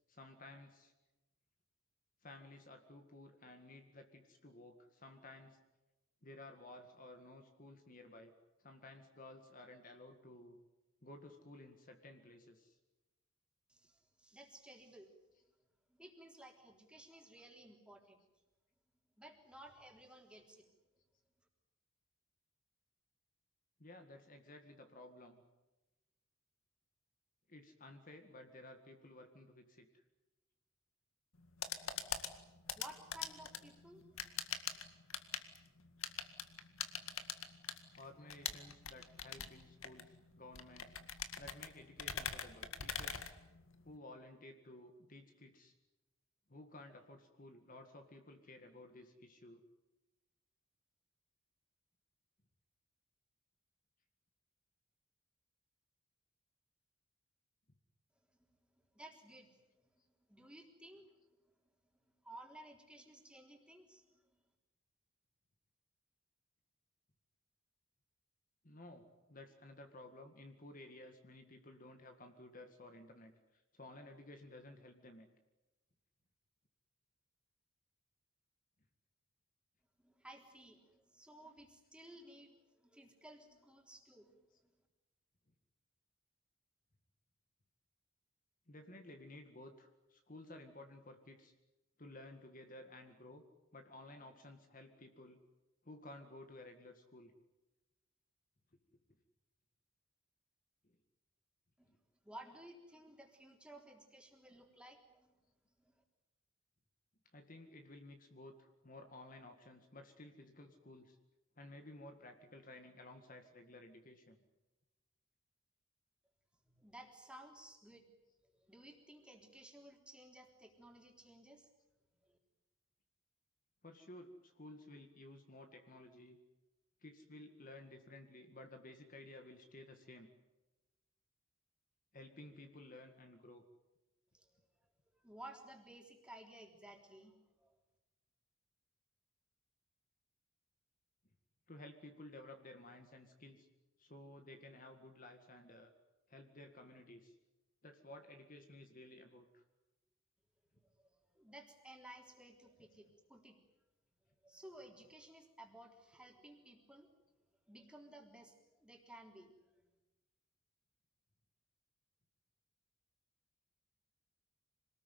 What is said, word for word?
Sometimes families are too poor and need the kids to work. Sometimes there are wars or no schools nearby. Sometimes girls aren't allowed to go to school in certain places. That's terrible. It means like education is really important, but not everyone gets it. Yeah, that's exactly the problem. It's unfair, but there are people working to fix it. What kind of people? Organizations that help build schools, governments that make education affordable, teachers who volunteer to teach kids who can't afford school. Lots of people care about this issue. That's good. Do you think online education is changing things? No, that's another problem. In poor areas, many people don't have computers or internet. So online education doesn't help them yet. I see. So we still need physical schools too. Definitely, we need both. Schools are important for kids to learn together and grow, but online options help people who can't go to a regular school. What do you think the future of education will look like? I think it will mix both more online options, but still physical schools and maybe more practical training alongside regular education. That sounds good. Do you think education will change as technology changes? For sure, schools will use more technology, kids will learn differently, but the basic idea will stay the same, helping people learn and grow. What's the basic idea exactly? To help people develop their minds and skills so they can have good lives and uh, help their communities. That's what education is really about. That's a nice way to put it. Put it. So education is about helping people become the best they can be.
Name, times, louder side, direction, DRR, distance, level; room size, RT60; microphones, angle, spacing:
voice 1, 0.1-0.9 2.2-5.6 6.2-8.3 8.6-10.6 11.0-12.8 23.8-25.4 27.5-30.0 34.7-34.8 38.0-40.9 41.4-43.3 43.8-45.7 46.5-49.6 68.6-75.3 88.7-91.5 92.0-93.4 93.7-95.4 95.8-97.3 100.8-101.0 101.9-102.0 107.3-111.2 111.6-114.4 123.8-126.4 127.0-130.3 132.1-133.6 141.7-143.7 144.0-145.9 146.3-147.4 147.8-149.6, left 2 dB, 40° left, 6 dB, 2.0 m, -55 dB
voice 2, 13.7-15.1 15.9-18.2 19.2-20.7 32.8-34.3 58.9-59.5 60.3-61.1 62.2-64.4 80.0-84.3 101.8-101.9 102.2-105.3 105.8-105.9 116.7-118.0 118.5-121.7 122.3-122.4 134.3-134.5 135.1-137.8 151.0-153.6 154.4-157.1 157.7-159.5, right 1 dB, 5° right, 2 dB, 3.7 m, -57 dB
sound 1, 31.3-44.0, left 8 dB, 85° left, 2.0 m, -44 dB
27.0 x 19.5 x 9.4 m, 1.1 s
head